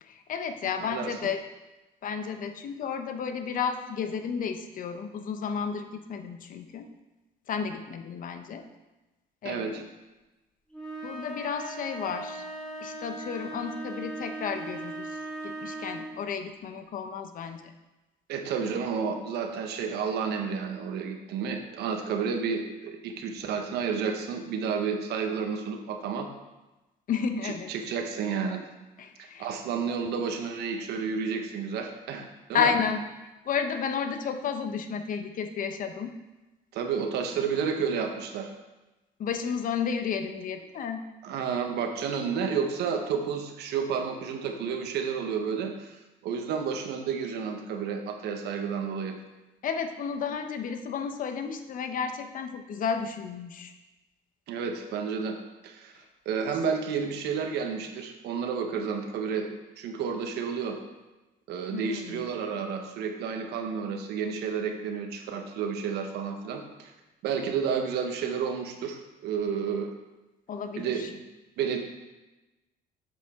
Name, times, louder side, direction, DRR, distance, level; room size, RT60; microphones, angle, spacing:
voice 1, 0.0-1.4 2.0-6.9 7.5-8.6 9.4-9.8 11.0-12.4 12.8-15.1 15.4-17.7 27.1-27.7 29.0-29.5 32.5-33.0 33.5-36.1 39.2-41.0 49.6-53.7 61.7-62.3 70.5-71.1, left 6 dB, 55° left, 7 dB, 0.8 m, -32 dB
voice 2, 9.4-9.8 18.3-26.3 27.4-28.6 29.4-32.7 36.7-38.5 41.2-46.0 46.2-49.2 54.5-55.4 55.6-55.9 56.2-60.8 61.5-66.9 67.2-69.9 70.8-71.2 71.6-71.8, right 6 dB, 80° right, 5 dB, 1.0 m, -31 dB
sound 1, 10.7-16.2, right 2 dB, 5° left, 1.9 m, -38 dB
7.4 x 7.3 x 3.6 m, 1.1 s
cardioid pair, 110°, 17 cm